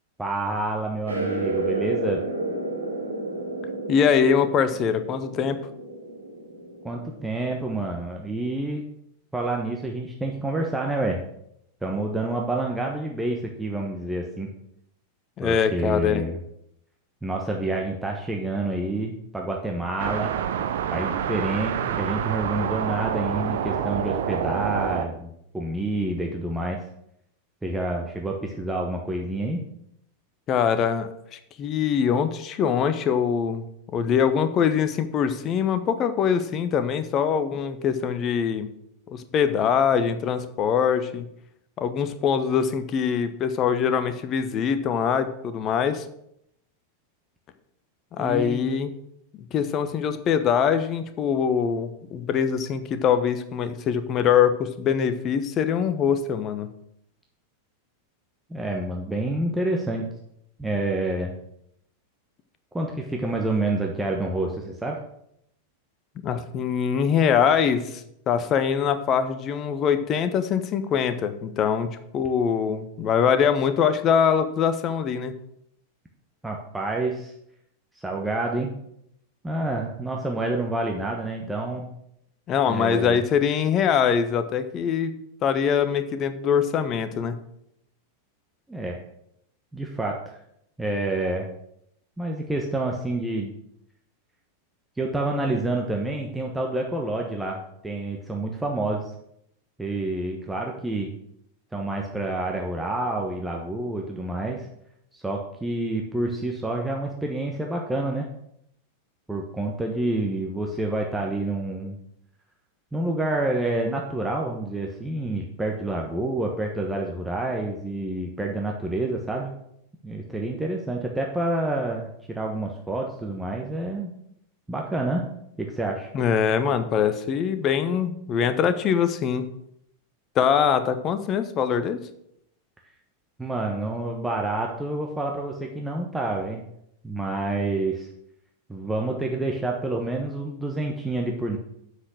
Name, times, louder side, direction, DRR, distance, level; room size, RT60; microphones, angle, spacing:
voice 1, 0.2-2.2 6.8-8.8 9.3-11.2 11.8-14.5 15.4-16.4 17.2-20.4 20.9-26.8 27.6-29.6 48.2-48.7 58.5-60.1 60.6-61.3 62.7-65.0 76.4-77.3 77.9-78.7 79.4-81.9 82.7-83.2 88.7-89.0 89.7-90.4 90.8-91.5 92.2-93.5 95.0-99.0 99.8-101.1 101.7-104.7 105.1-108.3 109.3-112.0 112.9-119.5 120.0-124.1 124.7-125.2 125.6-126.1 133.4-136.7 137.0-138.1 138.7-141.6, right 2 dB, 5° right, 0 dB, 1.2 m, -28 dB
sound 1, 1.1-7.2, right 2 dB, 80° right, 1.8 m, -31 dB
voice 2, 3.9-5.6 15.4-16.2 30.5-33.7 33.9-38.7 39.1-41.3 41.8-46.0 48.1-48.9 49.3-56.7 66.2-75.3 82.5-85.1 85.4-87.4 126.1-129.5 130.3-132.0, left 7 dB, 30° left, 10 dB, 1.0 m, -23 dB
sound 2, 20.0-25.1, right 9 dB, 60° right, 0.7 m, -27 dB
7.7 x 6.4 x 7.7 m, 0.76 s
figure-of-eight pair, 90°, 0 cm